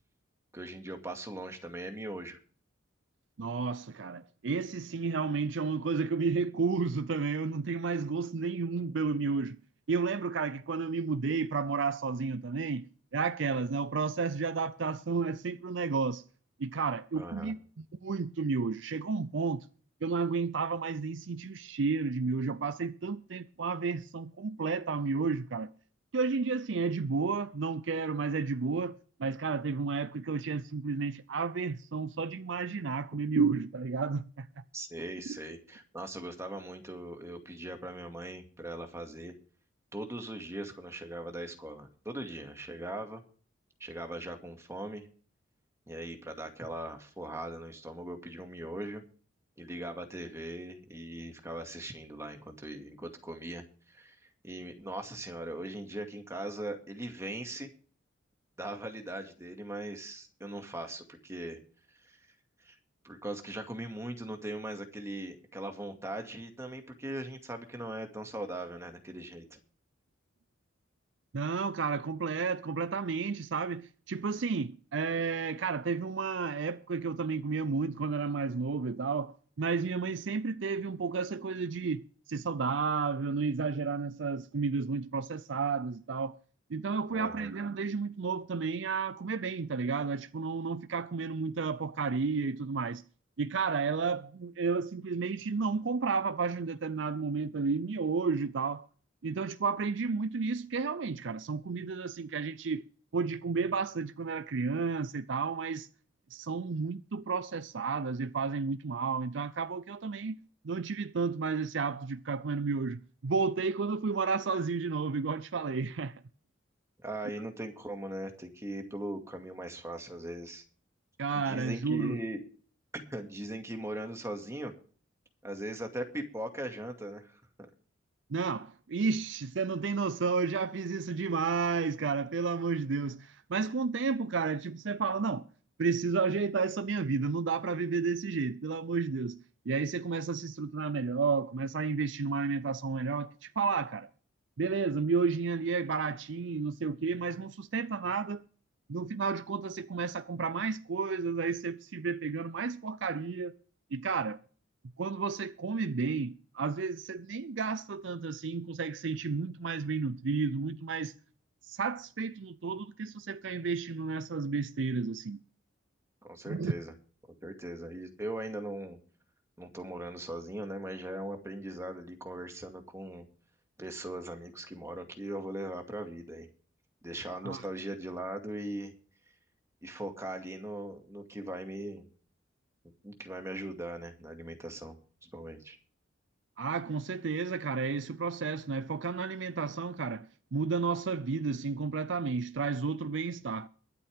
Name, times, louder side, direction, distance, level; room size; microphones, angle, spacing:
voice 1, 0.5-2.4 17.1-17.5 34.7-39.3 39.9-43.2 43.8-45.1 45.9-49.0 49.6-54.2 54.4-57.7 58.6-61.6 62.0-62.2 62.6-62.8 63.0-69.6 87.1-87.5 117.0-120.6 121.3-122.4 122.9-124.7 125.4-127.4 166.2-166.9 167.4-169.0 169.6-173.2 173.8-176.5 177.0-178.9 179.8-182.0 183.0-185.8, right 1 dB, 15° right, 2.2 m, -40 dB
voice 2, 3.4-9.6 9.9-12.8 13.1-16.2 16.6-17.6 18.0-19.7 20.0-25.7 26.1-34.5 35.3-35.4 71.3-82.0 82.3-86.4 86.7-93.0 93.4-98.9 99.2-102.8 103.1-105.9 106.3-110.4 110.6-116.1 121.2-122.2 128.3-135.5 135.8-139.4 139.7-144.1 144.6-148.4 148.9-153.5 153.9-154.4 155.0-161.1 161.7-165.4 166.5-166.7 177.4-177.6 186.6-193.7, right 5 dB, 70° right, 0.5 m, -32 dB
22.5 x 8.5 x 3.6 m
head